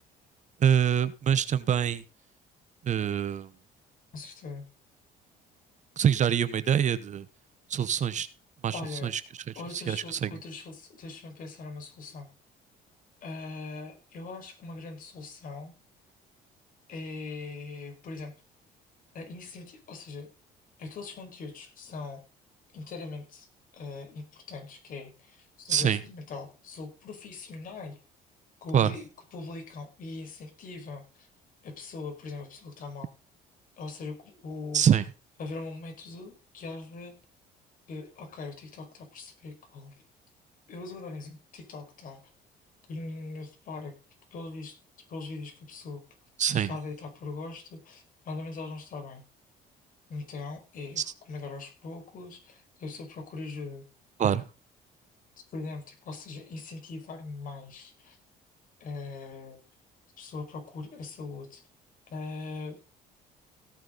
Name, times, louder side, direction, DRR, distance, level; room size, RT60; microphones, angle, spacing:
voice 1, 0.6-2.0 2.8-3.5 6.0-7.3 7.7-8.3 8.6-9.4 9.7-10.3 25.7-26.0 28.7-28.9 34.7-35.0 46.4-46.7 51.0-51.1 54.2-54.4, right 9 dB, 45° right, 15 dB, 0.9 m, -25 dB
voice 2, 4.1-4.7 8.7-9.1 9.6-12.3 13.2-15.7 16.9-18.3 19.1-20.3 20.8-22.2 22.7-23.5 23.7-28.0 28.6-31.3 31.6-33.1 33.8-34.8 35.4-37.2 37.9-39.9 40.7-42.3 42.9-43.9 44.3-44.8 45.1-46.0 46.6-49.3 50.1-53.8 55.5-58.2 58.8-59.6 60.2-61.6 62.1-62.8, left 3 dB, 55° left, 4 dB, 5.5 m, -41 dB
17.0 x 7.5 x 4.0 m, 0.33 s
cardioid pair, 110°, 17 cm